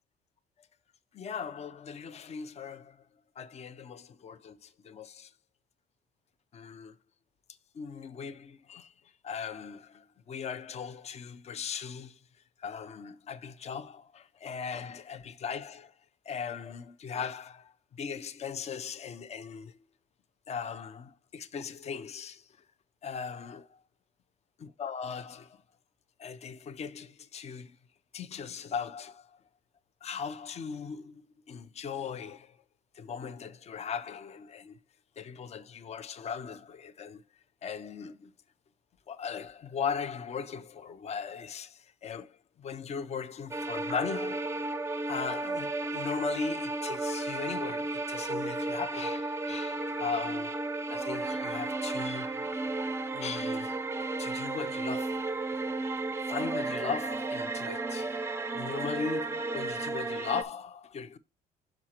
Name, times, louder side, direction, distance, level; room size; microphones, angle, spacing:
voice 1, 1.1-3.0 3.4-5.3 6.5-7.0 7.7-8.9 9.2-12.2 12.6-15.9 16.3-19.7 20.5-22.4 23.0-23.8 24.6-25.6 26.2-27.8 28.1-29.3 30.0-32.6 32.9-34.8 35.2-37.2 37.6-38.3 39.1-44.6 45.1-50.6 50.9-52.3 53.1-53.8 54.2-55.3 56.3-58.2 58.5-61.2, left 6 dB, 40° left, 0.7 m, -38 dB
sound 1, 43.5-60.4, right 3 dB, 15° right, 0.5 m, -33 dB
6.2 x 5.0 x 4.4 m
cardioid pair, 110°, 17 cm